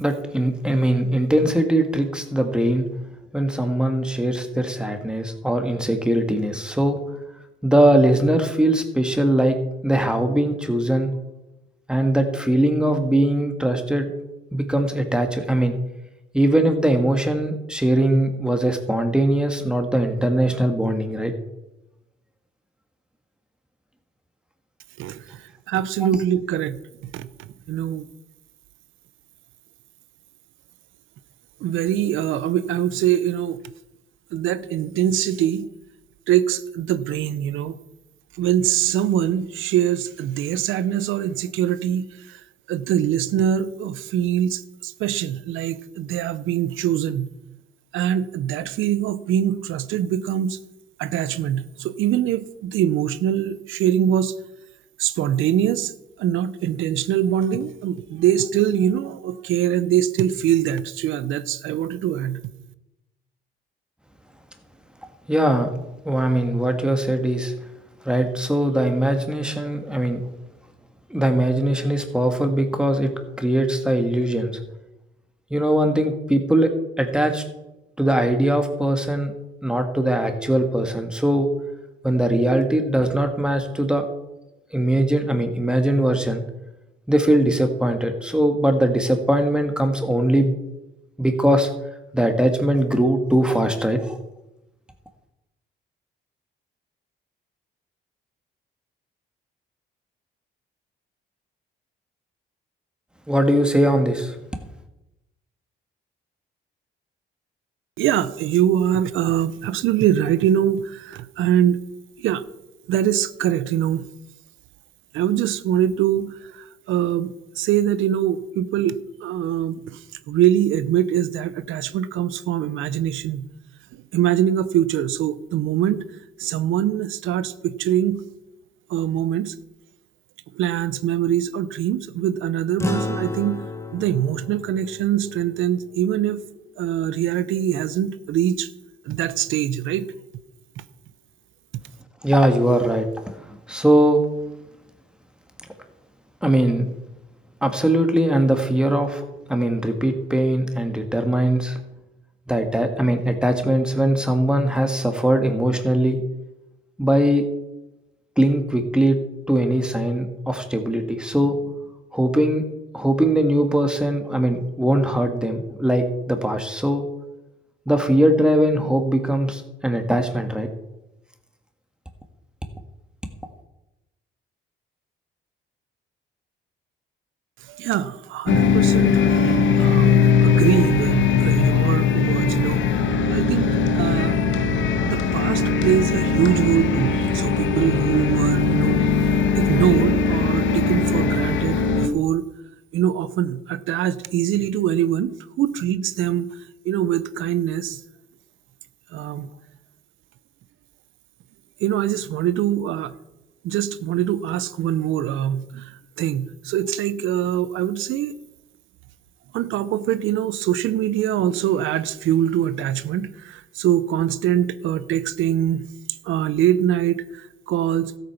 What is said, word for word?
That in I mean intensity tricks the brain when someone shares their sadness or insecuritiness, so the listener feels special, like they have been chosen, and that feeling of being trusted becomes attached. I mean, even if the emotion sharing was a spontaneous, not the international bonding, right? Absolutely correct. You know, very, uh, I would I would say, you know, that intensity tricks the brain, you know. When someone shares their sadness or insecurity, uh, the listener uh, feels special, like they have been chosen. And that feeling of being trusted becomes attachment. So even if the emotional sharing was spontaneous and not intentional bonding, um, they still, you know, care and they still feel that. So yeah, that's I wanted to add. Yeah, well, I mean, what you said is right. So the imagination, I mean, the imagination is powerful because it creates the illusions. You know, one thing, people attach to the idea of person, not to the actual person. So when the reality does not match to the imagine, I mean, imagined version, they feel disappointed. So, but the disappointment comes only because the attachment grew too fast, right? What do you say on this? Yeah, you are uh, absolutely right, you know, and yeah, that is correct, you know. I would just wanted to uh, say that you know people uh, really admit is that attachment comes from imagination, imagining a future. So the moment someone starts picturing uh, moments, plans, memories, or dreams with another person, I think the emotional connection strengthens even if uh, reality hasn't reached that stage, right? Yeah, you are right. So, I mean, absolutely, and the fear of, I mean, repeat pain and determines the, atta- I mean, attachments when someone has suffered emotionally by cling quickly to any sign of stability. So, hoping, hoping the new person, I mean, won't hurt them like the past. So, the fear-driven hope becomes an attachment, right? Yeah, one hundred percent um, agree with your words. You know, I think uh, the past plays a huge role too. So people who were, you know, ignored or taken for granted before, you know, often attached easily to anyone who treats them, you know, with kindness. Um, you know, I just wanted to uh, just wanted to ask one more um, thing. So it's like uh, I would say on top of it, you know, social media also adds fuel to attachment. So constant uh, texting, uh, late night calls,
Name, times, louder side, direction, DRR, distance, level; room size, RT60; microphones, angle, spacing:
voice 1, 0.0-2.9 3.3-7.0 7.6-9.6 9.8-11.1 11.9-14.1 14.5-15.8 16.3-21.3 65.3-65.7 66.0-67.5 68.0-70.2 71.1-73.1 73.4-74.5 75.5-76.7 77.0-77.4 78.0-79.3 79.6-81.5 82.0-84.0 84.7-86.4 87.1-90.6 91.2-91.7 92.1-94.2 103.3-104.3 142.2-143.1 143.5-144.2 146.4-146.9 147.6-149.2 149.5-151.8 152.5-156.2 157.0-157.4 158.4-159.2 159.5-161.6 162.1-162.6 162.9-167.0 167.9-170.7, right 1 dB, 5° right, 5 dB, 1.7 m, -20 dB
voice 2, 25.0-28.1 31.6-33.6 34.3-35.7 36.3-37.8 38.4-42.4 42.7-47.3 47.9-50.6 51.0-54.3 55.0-55.9 56.2-62.4 108.0-111.8 112.2-112.4 112.9-114.1 115.1-123.5 123.9-126.1 126.4-128.3 128.9-129.5 130.5-133.7 133.9-136.4 136.8-138.7 139.1-140.1 140.8-140.9 177.6-182.8 183.3-184.4 185.0-192.5 192.9-196.6 196.8-198.0 199.1-199.5 201.8-203.1 203.6-208.3 209.5-215.8 216.2-218.1, right 11 dB, 85° right, 16 dB, 0.7 m, -23 dB
sound 1, 132.8-137.5, left 2 dB, 15° left, 1.2 m, -32 dB
sound 2, 178.5-192.1, left 5 dB, 70° left, 1.0 m, -19 dB
13.0 x 8.3 x 5.9 m, 0.96 s
cardioid pair, 90°, 20 cm